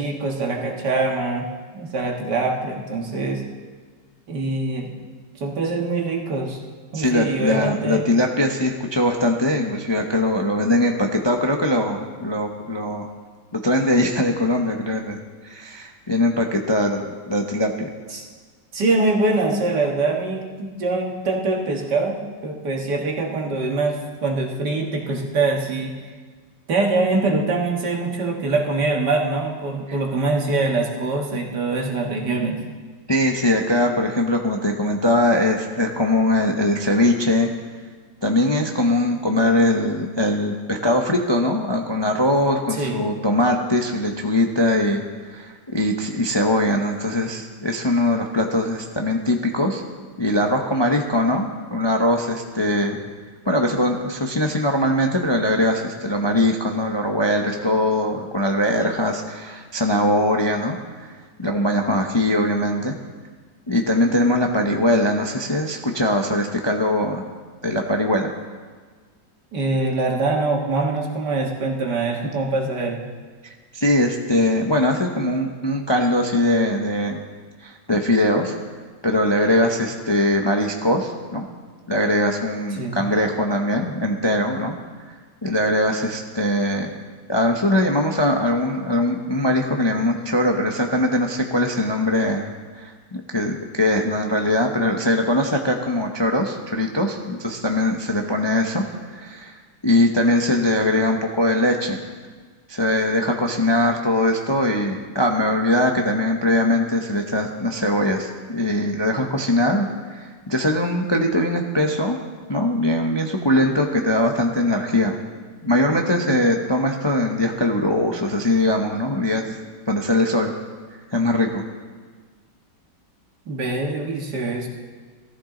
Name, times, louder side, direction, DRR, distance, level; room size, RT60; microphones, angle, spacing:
voice 1, 0.0-1.5 1.7-3.4 4.3-4.9 5.4-6.6 6.9-8.1 18.1-18.3 18.7-25.9 26.7-32.6 42.7-43.0 69.5-73.0 82.8-83.1 123.5-124.7, right 3 dB, 70° right, 0 dB, 2.3 m, -23 dB
voice 2, 6.9-13.1 13.5-15.2 15.4-17.9 29.9-30.0 33.1-37.5 38.2-49.8 50.2-53.0 53.5-60.8 61.4-63.0 63.7-67.3 67.6-68.3 73.7-77.2 77.6-78.5 79.0-81.4 81.9-84.7 85.4-86.9 87.3-92.5 92.7-98.8 99.1-99.5 99.8-102.0 102.7-109.9 110.1-112.2 112.5-115.2 115.6-119.4 119.9-120.5 121.1-121.6, left 1 dB, 25° left, 2 dB, 0.6 m, -21 dB
18.0 x 14.0 x 3.9 m, 1.5 s
omnidirectional pair, 1.9 m